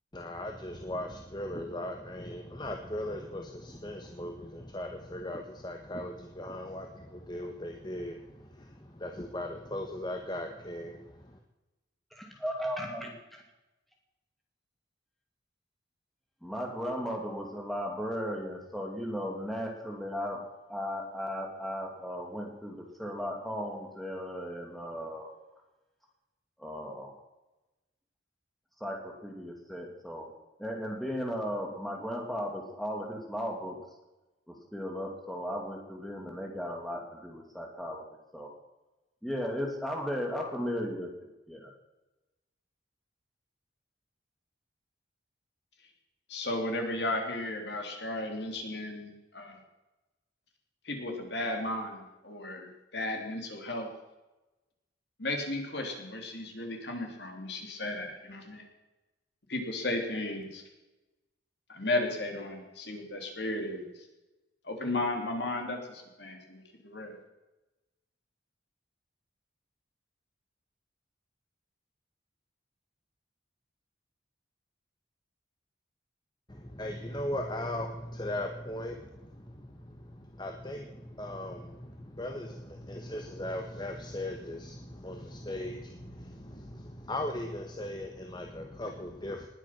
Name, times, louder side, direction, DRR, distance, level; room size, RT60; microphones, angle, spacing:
voice 1, 0.1-11.4 76.5-89.5, left 1 dB, 25° left, 4 dB, 1.3 m, -38 dB
voice 2, 12.4-13.1 16.4-25.3 26.6-27.1 28.8-30.3 30.6-33.8 34.7-38.0 38.3-38.5 39.2-41.7, equal, ahead, 0 dB, 2.6 m, -36 dB
voice 3, 46.3-49.6 50.8-53.9 55.2-58.6 59.5-60.6 61.7-63.9 64.6-67.2, left 2 dB, 60° left, 3 dB, 3.3 m, -34 dB
19.5 x 9.8 x 6.0 m, 1.0 s
head